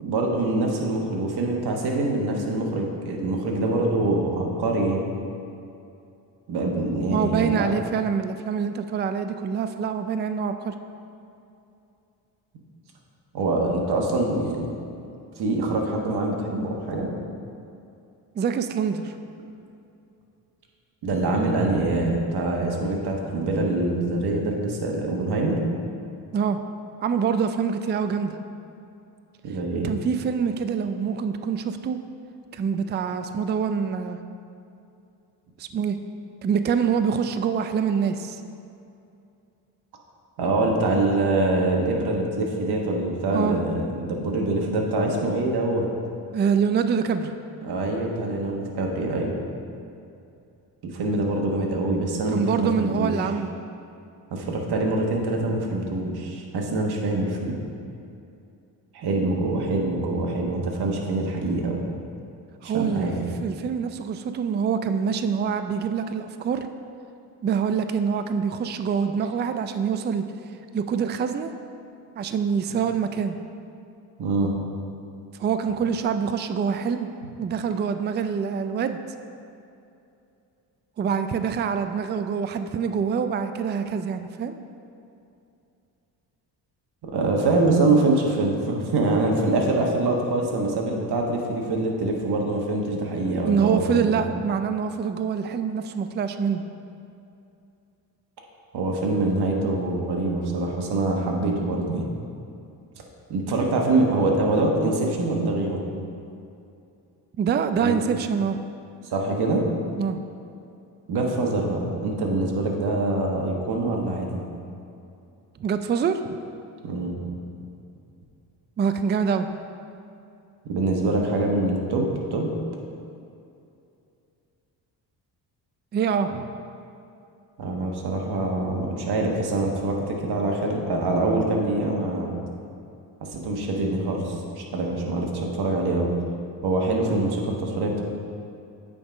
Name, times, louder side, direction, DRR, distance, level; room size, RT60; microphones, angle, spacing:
voice 1, 0.0-5.0 6.5-7.7 13.3-14.7 15.4-17.1 21.0-25.6 29.4-29.9 40.4-45.9 47.6-49.3 50.8-53.1 54.3-57.6 58.9-61.8 62.6-63.2 74.2-74.6 87.0-94.2 98.7-102.1 103.3-105.8 107.8-108.0 109.0-109.7 111.1-114.4 116.8-117.2 120.7-122.5 127.6-132.4 133.3-136.1 136.6-138.0, right 2 dB, 60° right, 0 dB, 1.3 m, -24 dB
voice 2, 7.1-10.8 18.4-19.1 26.3-26.6 27.0-28.4 29.8-32.0 32.5-34.2 35.6-36.0 36.4-38.4 43.3-43.6 46.3-47.3 52.3-53.5 62.6-63.1 63.4-66.7 67.4-70.2 70.7-71.5 72.2-73.4 75.4-77.1 77.4-79.0 81.0-84.5 93.5-96.6 107.4-108.6 110.0-110.2 115.6-116.4 118.8-119.5 125.9-126.5, right 6 dB, 25° right, 9 dB, 0.3 m, -25 dB
8.5 x 3.8 x 5.0 m, 2.6 s
cardioid pair, 85°, 43 cm